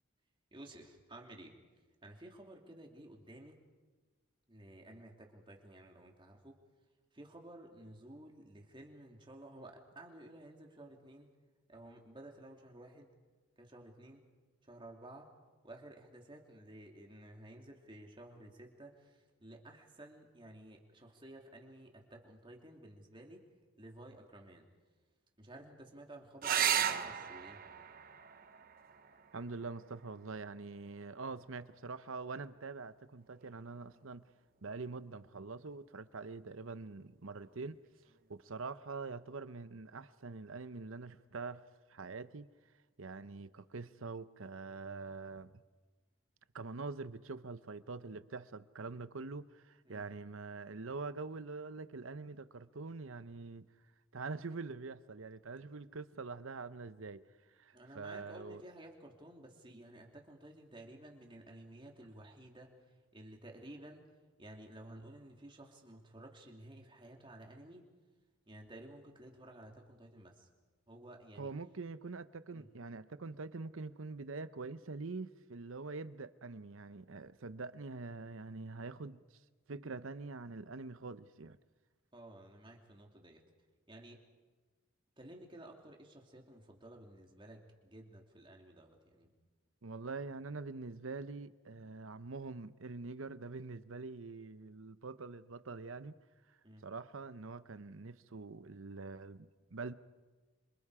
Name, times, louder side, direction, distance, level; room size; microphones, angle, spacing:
voice 1, 0.5-1.6 2.0-3.6 4.5-6.6 7.1-11.3 11.7-13.1 13.6-14.2 14.6-15.3 15.6-23.5 23.8-24.7 25.4-27.6 49.8-50.1 57.7-64.1 64.4-67.9 68.5-70.5 70.9-71.5 72.5-72.7 82.1-83.4 83.9-84.2 85.2-89.3 96.6-96.9, right 1 dB, 25° right, 2.9 m, -54 dB
sound 1, 26.4-31.4 33.3-34.0 37.4-37.5 37.8-37.9, right 9 dB, 45° right, 0.9 m, -37 dB
voice 2, 29.3-34.3 34.6-37.8 38.3-41.6 41.9-42.5 43.0-45.5 46.5-53.6 54.1-57.2 57.6-58.6 71.4-79.2 79.7-81.6 89.8-96.1 96.8-99.9, right 3 dB, 75° right, 0.8 m, -45 dB
27.5 x 26.0 x 4.9 m
head